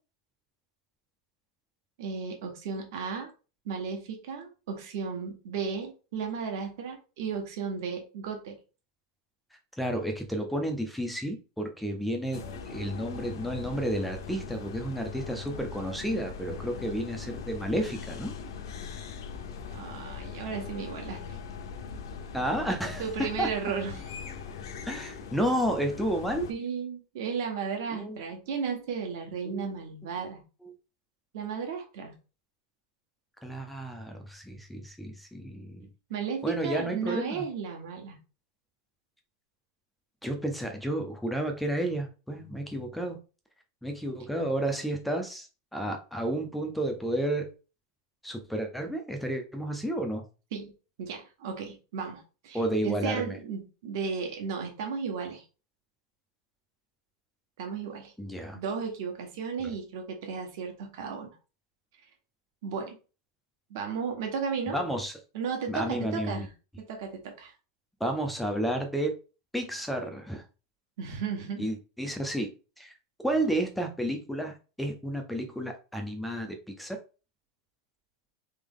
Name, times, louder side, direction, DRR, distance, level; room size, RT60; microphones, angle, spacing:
voice 1, 2.0-3.3 3.6-8.6 19.7-21.2 23.0-24.2 26.5-30.4 31.3-32.1 36.1-38.2 50.5-50.7 51.0-55.4 57.6-58.1 58.5-61.3 62.6-62.9 63.7-64.8 65.3-66.5 66.9-67.5 71.0-71.7, right 6 dB, 55° right, 2 dB, 1.3 m, -34 dB
voice 2, 9.8-12.4 12.7-18.3 22.3-23.5 24.9-26.5 27.9-28.2 29.5-29.8 30.2-30.3 30.7-30.8 33.4-35.9 36.4-37.4 40.2-43.2 43.8-47.5 48.2-50.2 52.5-53.4 58.2-58.6 59.6-59.7 64.7-65.1 65.7-66.5 68.0-69.2 69.5-70.4 71.6-72.5 72.8-72.9 73.2-77.0, right 1 dB, ahead, 4 dB, 0.5 m, -31 dB
sound 1, 12.3-26.5, left 6 dB, 80° left, 0.9 m, -41 dB
3.9 x 3.4 x 3.7 m, 0.33 s
supercardioid pair, 175°, 2 cm